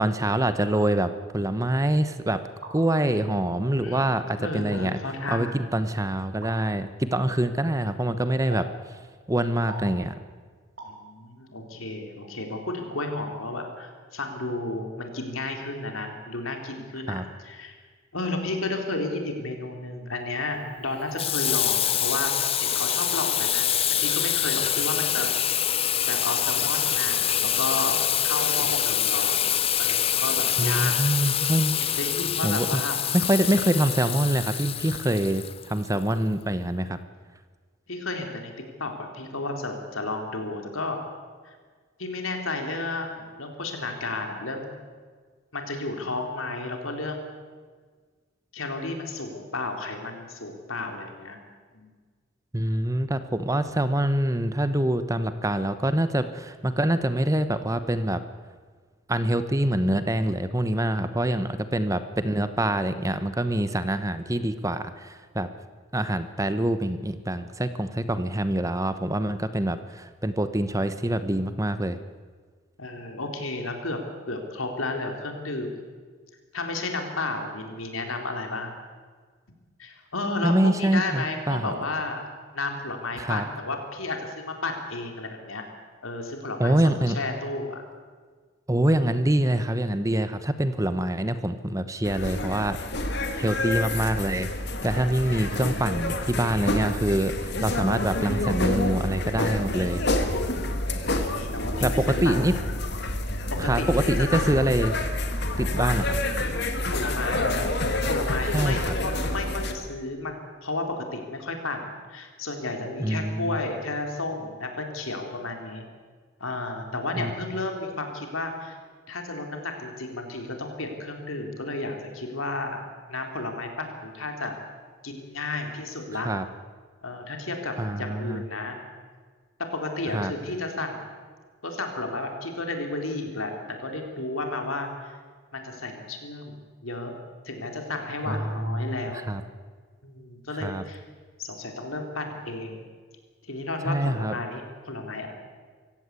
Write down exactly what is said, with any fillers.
ตอนเช้าเราอาจจะโรยแบบผลไม้แบบกล้วยหอมหรือว่าอาจจะเป็นอะไรอย่างเงี้ยเอาไว้กินตอนเช้าก็ได้กินตอนกลางคืนก็ได้ครับเพราะมันก็ไม่ได้แบบอ้วนมากอะไรเงี้ยอืมโอเคโอเคพอพูดถึงกล้วยหอมก็แบบฟังดูมันกินง่ายขึ้นนะนะดูน่ากินขึ้นอ่ะครับเออแล้วพี่ก็ได้เคยได้ยินอีกเมนูหนึ่งอันเนี้ยดอนน่าจะเคยลองนะเพราะว่าเห็นเขาชอบลองกันนะแต่พี่ก็ไม่เคยลองคิดว่ามันแบบแบบเอาแซลมอนมาแล้วก็เข้าหม้ออบร้อนๆเออก็แบบอืย่างมไม่เห็นได้ยินว่าผมแบบว่าไม่ค่อยได้ไม่เคยทำแซลมอนเลยครับพี่พี่เคยทำแซลมอนไปอย่างนั้นไหมครับพี่เคยเห็นแต่ในติ๊กต็อกอะพี่ก็ว่าจะจะลองดูแต่ก็ พี่ไม่แน่ใจเรื่องเรื่องโภชนาการอะเรื่องมันจะอยู่ท้องไหมแล้วก็เรื่องแคลอรี่มันสูงเปล่าไขมันสูงเปล่าอะไรอย่างเงี้ยอืมอืมแต่ผมว่าแซลมอนถ้าดูตามหลักการแล้วก็น่าจะมันก็น่าจะไม่ได้แบบว่าเป็นแบบ unhealthy เหมือนเนื้อแดงเลยพวกนี้มากครับเพราะอย่างน้อยก็เป็นแบบเป็นเนื้อปลาอะไรอย่างเงี้ยมันก็มีสารอาหารที่ดีกว่าแบบอาหารแปรรูปอย่างนี้แบบไส้กรองไส้กรอกในแฮมอยู่แล้วอะผมว่ามันก็เป็นแบบเป็นโปรตีนชอยส์ที่แบบดีมากๆเลยเออโอเคแล้วเกือบเกือบครบแล้วเหลือเครื่องดื่มถ้าไม่ใช่น้ำเปล่ามีมีแนะนำอะไรบ้างเออแล้วพถ้าไม่ใช่วกนี้ได้ไหมน้ำเปล่าพวกแบบว่าน้ำผลไม้ปั่นแต่ว่าครับ พี่อาจจะซื้อมาปั่นเองอะไรแบบเนี้ยเออซื้อผลโอ้ไม้สดอย่างอย่างมาแช่ตู้อ่ะโอ้อย่างนั้นดีเลยครับอย่างนั้นดีเลยครับถ้าเป็นผลไม้เนี่ยผมผมแบบเชียร์เลยเพราะว่าเฮลตี้มากๆเลยแต่ถ้ายิ่งมีเครื่องปั่นที่บ้านเลยเนี่ยคือเราสามารถแบบรังสรรค์เมนูอะไรก็ได้หมดเลยโอเคแต่ปกติอ่ะนี่ปกติขาปกตินี่จะซื้ออะไรติดบ้านเหรอครับผลไม้เหรอผลไม้ใช่ไม่ครับไม่ค่อยซื้อมันเพราะว่าปกติไม่ค่อยปั่นส่วนใหญ่จะมีอืแค่กล้วยมแค่ส้มแอปเปิลเขียวประมาณนี้อ่าแต่ว่าเนี่ยเพิ่งอืมเริ่มมีความคิดว่าถ้าจะลดน้ำหนักจริงๆบางทีก็ต้องเปลี่ยนเครื่องดื่มก็เลยอยากจะคิดว่าน้ำผลไม้ปั่นดูถ้าจะกินง่ายที่สุดละครับเออถ้าเทียบกับอ่อย่างอื่นานะแต่ปกติอะคือพี่ครับจะสั่งก็สั่งผลไม้แบบพี่ก็เดลิเวอรี่อีกแหละแต่ก็ได้รู้ว่ามาว่า มันจะใส่น้ำเชื่อมเยอะถึงแม้จะสั่งให้หอ๋อวานน้อยแล้วครับอืมก็เลยครับสงสัยต้องเริ่มปั่นเองทีนี้นอนใช่ว่าผลครับ ไม้ผลไม้อะ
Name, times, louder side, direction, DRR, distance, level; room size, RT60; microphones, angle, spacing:
voice 1, 0.0-2.4 2.7-5.0 5.3-8.7 9.3-10.1 17.1-17.2 30.6-31.7 32.4-32.8 33.1-37.0 52.5-58.2 59.1-65.5 65.9-72.0 80.4-81.7 83.2-83.4 86.6-87.2 88.7-92.8 93.4-94.5 94.8-100.0 101.8-102.6 103.6-104.9 105.6-106.2 108.5-108.8 113.0-113.6 117.1-117.3 126.2-126.4 127.8-128.4 130.1-130.3 138.3-138.9 139.2-139.4 140.6-140.8 143.8-144.3, right 1 dB, 15° right, 11 dB, 0.9 m, -25 dB
sound 1, 2.6-2.8 3.7-3.8 4.6-4.8 6.4-6.5 8.5-8.7 9.7-9.9 10.8-11.0 12.2-12.3 12.9-13.1 13.3-13.5, right 2 dB, 75° right, 5.4 m, -40 dB
voice 2, 3.8-5.6 10.8-17.7 18.1-22.3 22.6-25.3 26.0-29.5 29.8-31.0 31.8-33.0 37.9-38.5 38.8-41.0 41.5-41.6 42.0-44.8 45.5-47.3 48.5-51.4 51.7-51.9 72.8-74.0 74.3-75.7 76.5-78.7 79.8-85.6 86.0-87.8 101.0-102.4 103.5-104.7 106.9-107.7 108.1-110.3 110.6-115.9 116.4-118.8 119.1-122.8 123.1-124.5 125.0-126.3 127.0-128.8 129.6-131.0 131.6-135.2 135.5-136.6 136.8-137.1 137.5-139.3 140.0-141.0 141.4-142.8 143.4-145.3, left 2 dB, 90° left, 4 dB, 3.8 m, -32 dB
Water tap faucet / Sink (filling or washing), 21.2-35.9, left 10 dB, 30° left, 0.6 m, -25 dB
sound 2, 92.0-109.7, left 1 dB, 55° left, 2.1 m, -28 dB
25.0 x 16.0 x 8.4 m, 1.5 s
head